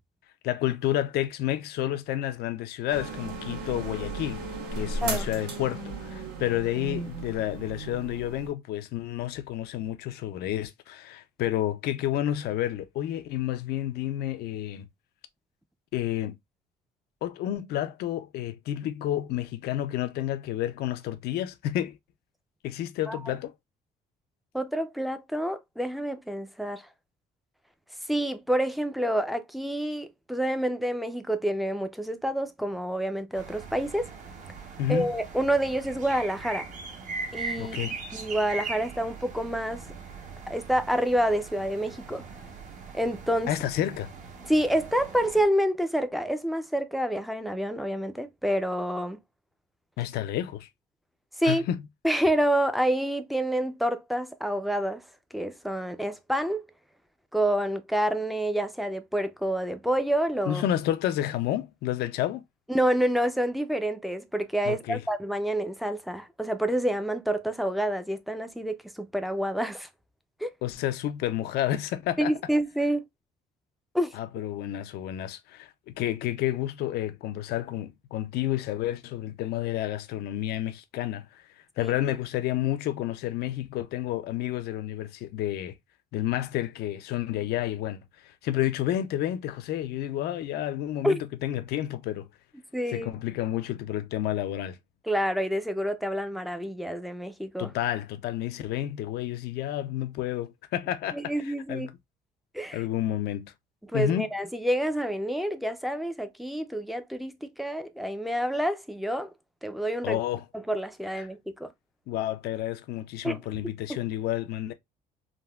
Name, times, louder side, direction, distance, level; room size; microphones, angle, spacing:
voice 1, 0.4-4.4 4.7-14.9 15.9-16.4 17.2-22.0 22.6-23.5 34.8-35.1 37.6-38.0 43.5-44.1 50.0-50.7 51.4-51.8 60.5-62.4 64.6-65.0 70.6-72.3 74.1-81.4 81.8-85.8 86.1-92.3 92.9-94.8 97.6-101.9 102.7-103.5 103.9-104.3 110.0-110.4 112.1-114.7, left 12 dB, 70° left, 0.4 m, -30 dB
sound 1, 2.9-8.5, right 3 dB, 80° right, 1.0 m, -36 dB
voice 2, 24.5-26.9 28.1-34.1 34.9-36.7 37.3-39.8 40.5-42.3 42.9-43.5 44.5-49.2 51.4-51.6 52.0-55.0 55.3-56.6 57.3-60.6 62.7-69.9 70.4-70.5 72.2-73.0 73.9-74.2 81.8-81.9 91.0-91.2 92.7-93.1 95.1-97.7 101.1-101.9 102.5-102.8 103.9-109.3 109.6-110.2 110.7-111.7 113.2-113.4, right 1 dB, ahead, 0.4 m, -28 dB
sound 2, 33.3-45.5, right 4 dB, 50° right, 0.8 m, -40 dB
3.5 x 2.2 x 2.2 m
cardioid pair, 110°, 17 cm